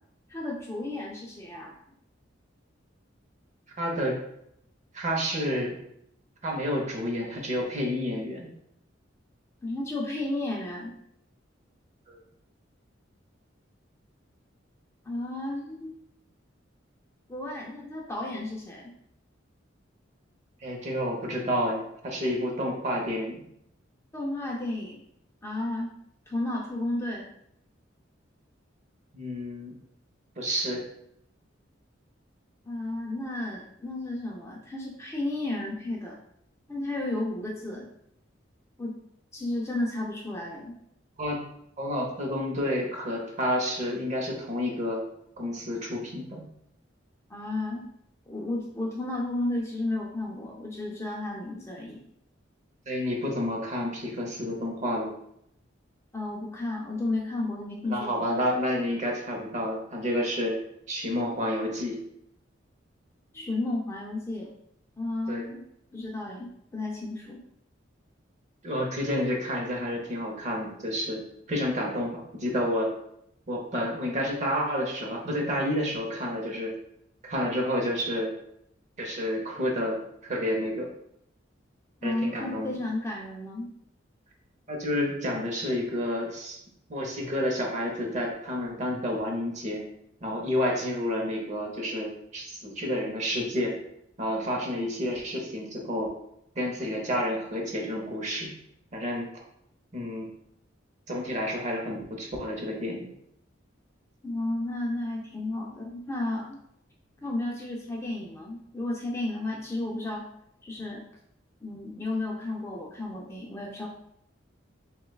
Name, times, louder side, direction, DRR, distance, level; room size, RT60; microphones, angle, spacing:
voice 1, 0.3-1.7 9.6-10.9 15.0-15.9 17.3-18.9 24.1-25.0 25.4-25.9 26.3-27.3 32.7-36.2 36.7-37.9 38.8-39.0 39.3-40.7 47.3-47.9 48.3-52.0 56.1-58.3 63.3-64.5 65.0-65.6 65.9-67.4 82.0-83.7 104.2-106.6 107.2-110.3 110.6-111.0 111.6-113.9, left 2 dB, 15° left, -2 dB, 0.4 m, -33 dB
voice 2, 3.8-4.2 4.9-5.7 6.4-8.5 12.1-12.2 20.6-23.4 29.1-29.7 30.4-30.8 41.2-41.4 41.8-45.0 45.4-46.5 52.9-55.1 57.9-60.6 60.9-62.0 65.3-65.5 68.6-71.2 71.5-72.9 73.5-76.7 77.2-78.3 79.0-80.9 82.0-82.7 84.7-86.6 86.9-89.8 90.2-93.7 94.2-96.1 96.6-98.5 98.9-99.3 99.9-100.3 101.1-103.1, equal, 35° right, 0 dB, 0.8 m, -30 dB
6.2 x 2.3 x 2.3 m, 0.75 s
head